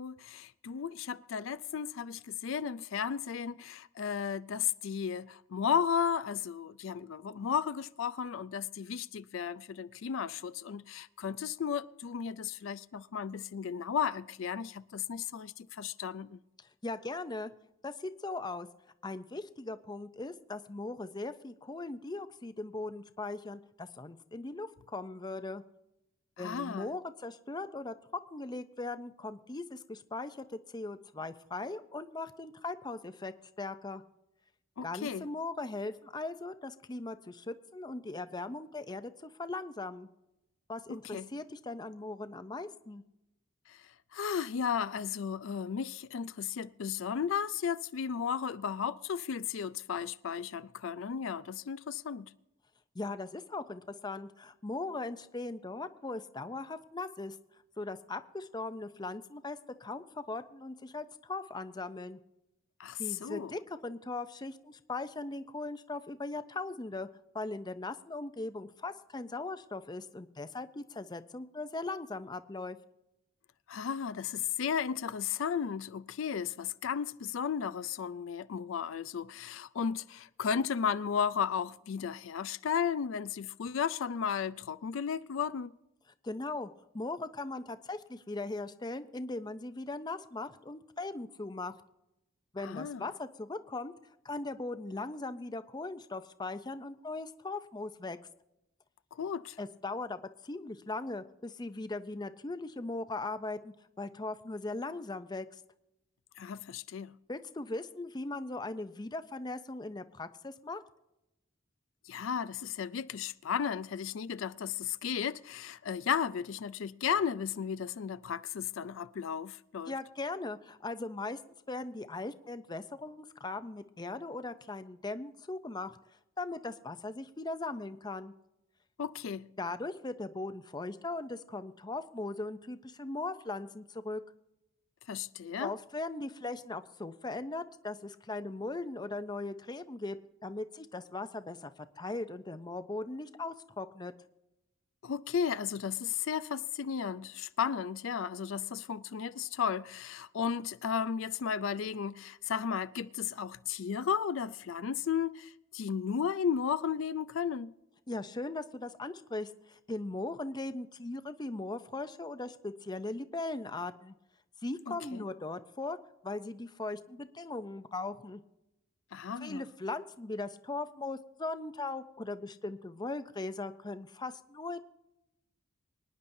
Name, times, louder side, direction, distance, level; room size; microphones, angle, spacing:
voice 1, 0.0-16.4 26.4-26.9 34.8-35.3 40.9-41.3 43.7-43.8 44.1-52.3 62.8-63.5 73.7-85.7 92.6-93.1 99.2-99.6 106.4-107.1 112.1-119.9 129.0-129.5 135.1-135.7 145.0-157.7 164.9-165.2 169.1-169.6, left 7 dB, 75° left, 0.4 m, -34 dB
voice 2, 16.6-17.5 17.8-18.7 19.0-25.6 26.4-27.9 28.3-34.0 34.8-39.1 39.4-40.1 40.7-43.0 52.9-57.4 57.8-62.2 63.0-67.1 67.3-72.8 86.2-91.7 92.5-93.9 94.2-98.2 99.6-105.5 107.3-110.8 119.9-121.4 121.7-125.9 126.4-128.3 129.6-134.2 135.6-140.2 140.4-141.7 142.0-144.1 158.1-164.1 164.6-166.0 166.2-168.4 169.4-174.8, left 2 dB, 20° left, 0.5 m, -39 dB
25.0 x 10.0 x 2.7 m
head